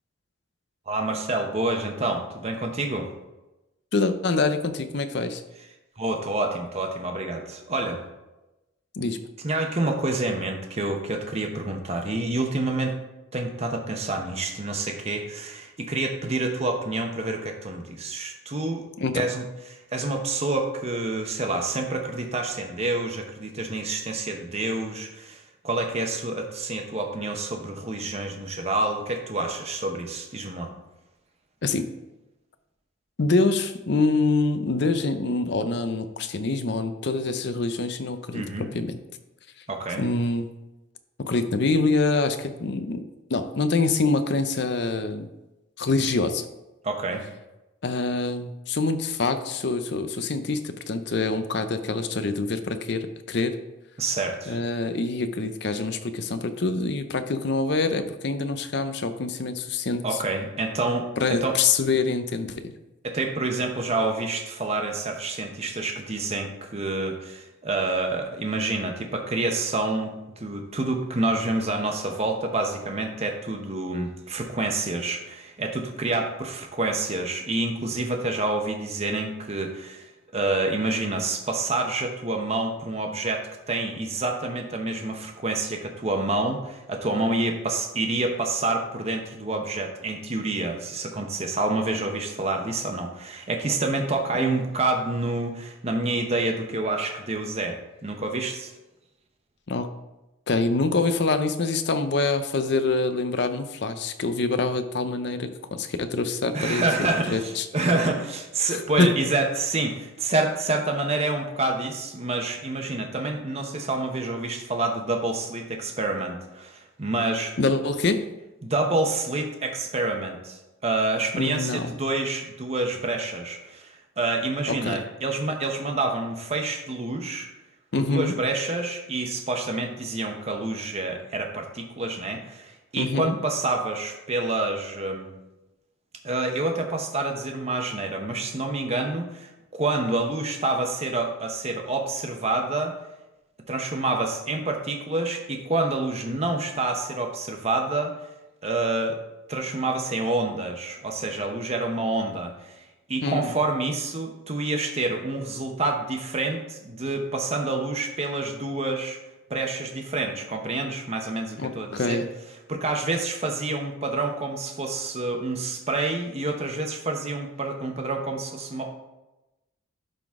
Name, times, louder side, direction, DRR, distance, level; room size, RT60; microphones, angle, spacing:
voice 1, 0.9-3.1 6.0-8.0 9.4-13.0 13.3-18.9 19.1-30.7 38.3-38.7 39.7-40.0 46.8-47.2 54.0-54.6 60.0-61.5 63.0-98.7 106.5-117.5 118.6-127.5 127.9-135.3 136.2-142.9 143.7-148.1 148.6-149.2 149.5-152.8 153.1-159.2 159.5-162.2 162.7-168.8, right 2 dB, 30° right, 3 dB, 0.8 m, -28 dB
voice 2, 3.9-5.4 9.0-9.2 19.0-19.2 31.6-31.9 33.2-39.0 40.0-40.5 41.2-45.3 45.8-46.5 47.8-53.6 54.5-60.2 61.2-62.7 94.4-94.6 99.7-99.9 100.5-106.8 107.3-107.7 108.7-109.2 117.6-118.2 121.3-121.9 124.7-125.0 127.9-128.3 133.0-133.4 153.2-153.5 161.6-162.3, left 3 dB, 55° left, 9 dB, 0.6 m, -25 dB
11.5 x 3.9 x 3.6 m, 1.0 s
head